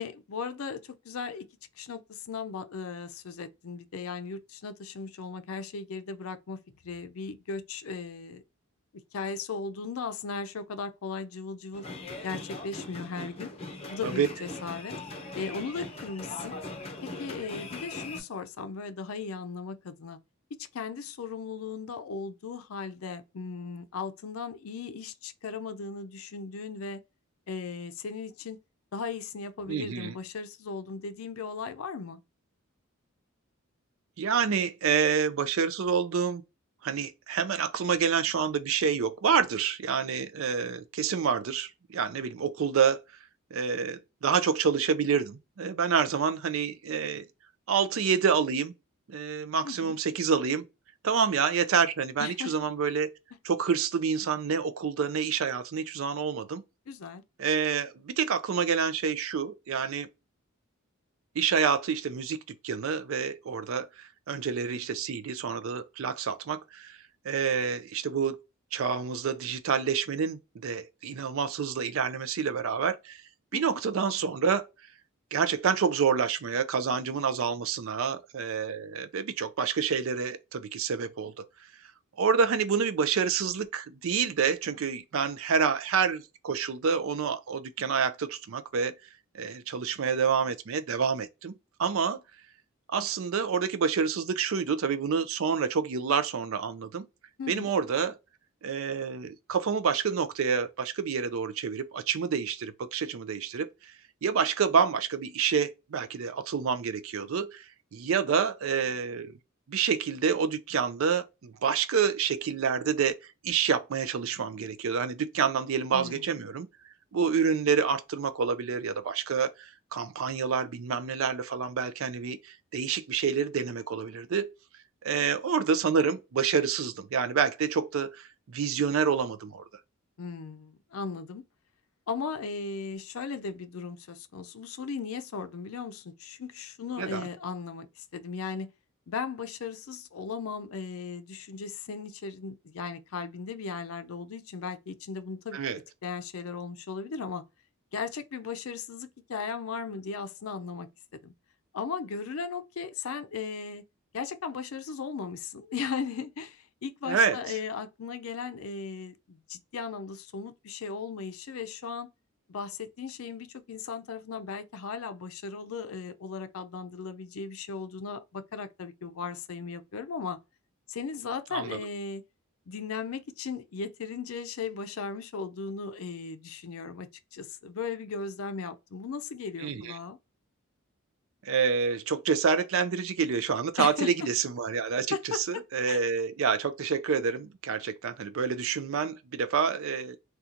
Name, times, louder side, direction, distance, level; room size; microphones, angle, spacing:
voice 1, 0.0-1.5 1.8-8.4 9.1-11.9 12.2-13.5 13.9-14.9 15.4-16.6 17.0-20.2 20.7-27.0 27.5-28.6 28.9-32.2 49.6-50.0 52.2-52.5 56.9-57.2 73.5-73.6 97.4-97.7 115.9-116.2 130.2-131.4 132.1-138.7 139.1-145.6 146.0-147.4 147.9-151.3 151.7-153.8 154.1-162.1 162.5-170.4 170.9-172.2 172.7-180.2 183.8-184.1 185.1-185.6 185.9-186.0, left 5 dB, 80° left, 0.5 m, -37 dB
sound 1, 11.7-18.2, left 2 dB, 30° left, 0.7 m, -40 dB
voice 2, 29.7-30.1 34.2-36.4 36.8-43.0 43.5-47.2 47.7-48.7 49.1-50.6 51.0-53.1 53.4-56.6 57.4-60.1 61.4-62.4 62.6-67.0 67.2-68.4 68.7-73.2 73.5-74.6 75.3-81.4 82.2-88.9 89.3-92.2 92.9-97.1 97.5-98.2 98.6-103.7 104.2-107.6 107.9-109.3 109.7-113.2 113.4-116.7 117.1-124.5 125.0-129.6 137.0-137.3 145.5-145.8 157.1-157.4 171.5-171.8 179.6-180.0 181.5-185.1 185.3-190.2, right 6 dB, 70° right, 0.4 m, -28 dB
3.7 x 2.3 x 2.7 m
head